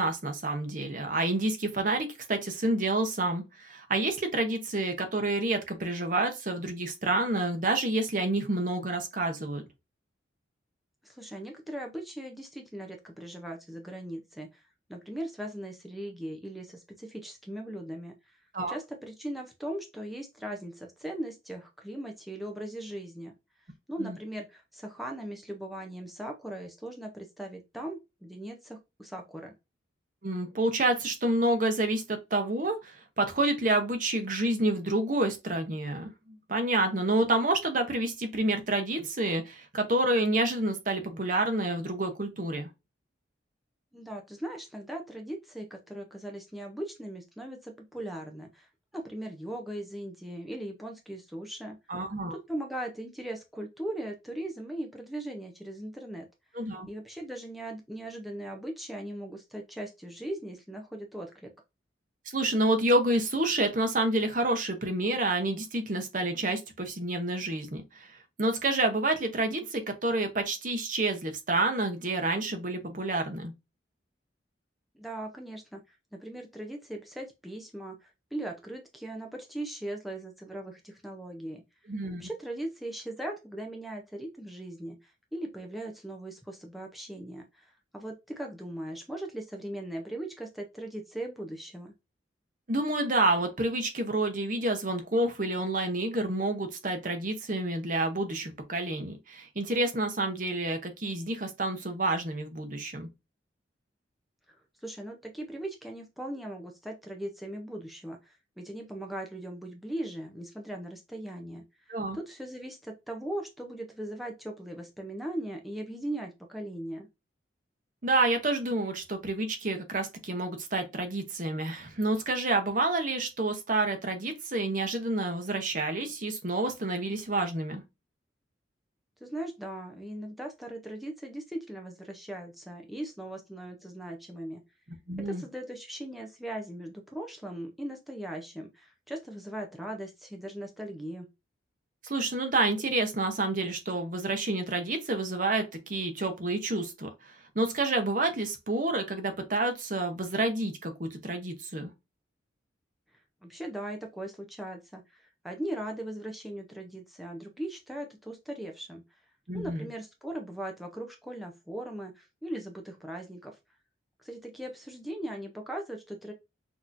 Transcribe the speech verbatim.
нас на самом деле. А индийские фонарики, кстати, сын делал сам. А есть ли традиции, которые редко приживаются в других странах, даже если о них много рассказывают? Слушай, а некоторые обычаи действительно редко приживаются за границей, например, связанные с религией или со специфическими блюдами. Так. Часто причина в том, что есть разница в ценностях, климате или образе жизни. Ну, М. например, с аханами с любованием сакурой сложно представить там, где нет сак- сакуры. М, Получается, что многое зависит от того, подходит ли обычай к жизни в другой стране. Понятно. Но вот а можешь тогда привести пример традиции, которые неожиданно стали популярны в другой культуре? Да, ты знаешь, иногда традиции, которые казались необычными, становятся популярны. Например, йога из Индии или японские суши. Ага, Тут помогает интерес к культуре, туризм и продвижение через интернет. ну да. И вообще даже неод- неожиданные обычаи, они могут стать частью жизни, если находят отклик. Слушай, ну вот йога и суши — это на самом деле хорошие примеры, они действительно стали частью повседневной жизни. Но вот скажи, а бывают ли традиции, которые почти исчезли в странах, где раньше были популярны? Да, конечно. Например, традиция писать письма или открытки, она почти исчезла из-за цифровых технологий. Мгм. Вообще традиции исчезают, когда меняется ритм жизни или появляются новые способы общения. А вот ты как думаешь, может ли современная привычка стать традицией будущего? Думаю, да, вот привычки вроде видеозвонков или онлайн-игр могут стать традициями для будущих поколений. Интересно, на самом деле, какие из них останутся важными в будущем. Слушай, ну такие привычки, они вполне могут стать традициями будущего, ведь они помогают людям быть ближе, несмотря на расстояние. Да. Тут все зависит от того, что будет вызывать теплые воспоминания и объединять поколения. Да, я тоже думаю, вот, что привычки как раз-таки могут стать традициями. Но вот скажи, а бывало ли, что старые традиции неожиданно возвращались и снова становились важными? Ты знаешь, да, и иногда старые традиции действительно возвращаются и снова становятся значимыми. Это Мгм. создает ощущение связи между прошлым и настоящим, часто вызывает радость и даже ностальгию. Слушай, ну да, интересно на самом деле, что возвращение традиции вызывает такие теплые чувства. Но вот скажи, а бывают ли споры, когда пытаются возродить какую-то традицию? Вообще, да, и такое случается. Одни рады возвращению традиции, а другие считают это устаревшим. Ну, Мгм. например, споры бывают вокруг школьной формы или забытых праздников. Кстати, такие обсуждения, они показывают, что традиции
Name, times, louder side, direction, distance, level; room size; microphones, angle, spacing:
voice 1, 0.0-9.6 18.5-18.7 24.0-24.2 30.2-36.1 36.5-42.7 51.9-52.4 56.5-56.9 62.3-68.1 68.4-73.5 81.9-82.3 92.7-103.1 111.9-112.2 118.0-127.8 135.1-135.4 142.0-151.9 159.5-159.9, right 2 dB, 45° right, 1.0 m, -29 dB
voice 2, 11.0-18.4 18.7-23.3 23.9-29.5 43.9-51.8 52.3-56.3 56.9-61.5 75.0-81.6 82.2-91.9 104.5-117.1 129.2-134.6 135.2-141.3 153.4-159.2 159.5-163.6 164.2-166.3, right 1 dB, ahead, 0.6 m, -39 dB
6.1 x 3.0 x 2.6 m
head